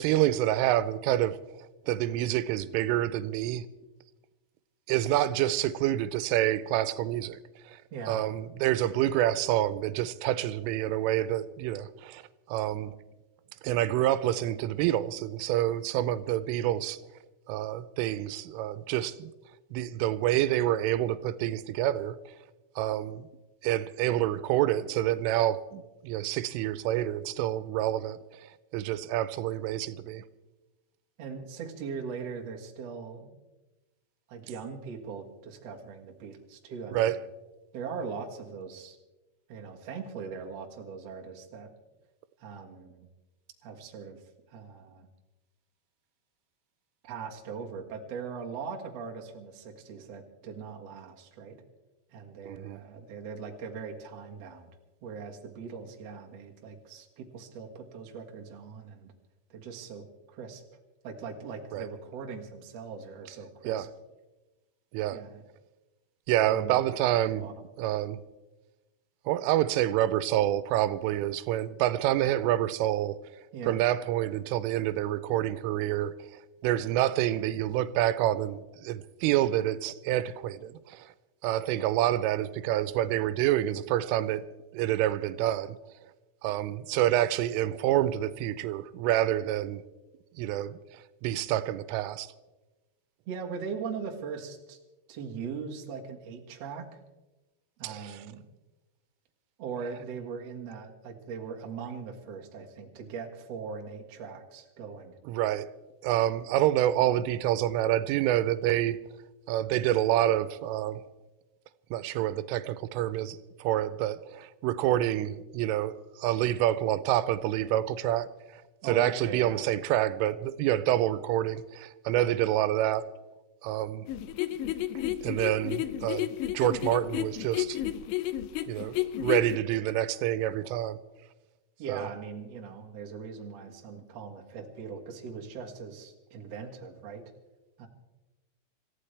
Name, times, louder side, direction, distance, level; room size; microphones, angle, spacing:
voice 1, 0.0-1.4 1.9-3.6 4.9-7.4 7.7-7.8 8.1-12.2 12.5-13.0 13.6-17.0 17.5-19.3 19.7-22.2 22.8-23.3 23.6-28.2 28.7-30.2 36.9-37.2 52.5-52.8 61.7-61.8 63.7-63.8 64.9-65.2 66.3-67.5 67.8-68.2 69.3-73.2 73.7-81.1 81.4-84.4 84.7-85.8 86.4-89.8 90.4-90.8 91.2-92.3 97.8-98.0 105.3-105.7 106.0-109.0 109.5-111.0 111.9-118.3 118.9-123.0 123.6-124.1 125.2-127.8 128.7-131.0 131.9-132.1, right 13 dB, 90° right, 3.2 m, -27 dB
voice 2, 7.9-8.3 31.2-33.3 34.3-37.2 37.7-39.0 39.5-41.7 42.4-43.1 43.6-45.1 47.0-51.6 52.1-59.1 59.5-60.6 61.0-63.9 65.1-65.4 66.4-66.8 67.4-67.6 73.5-73.8 93.3-94.8 95.1-97.0 97.8-98.4 99.6-105.1 118.8-119.7 131.8-137.3 137.8-137.9, right 5 dB, 65° right, 1.6 m, -40 dB
sound 1, 124.1-129.6, left 14 dB, 80° left, 2.9 m, -31 dB
26.5 x 14.5 x 3.3 m
omnidirectional pair, 5.6 m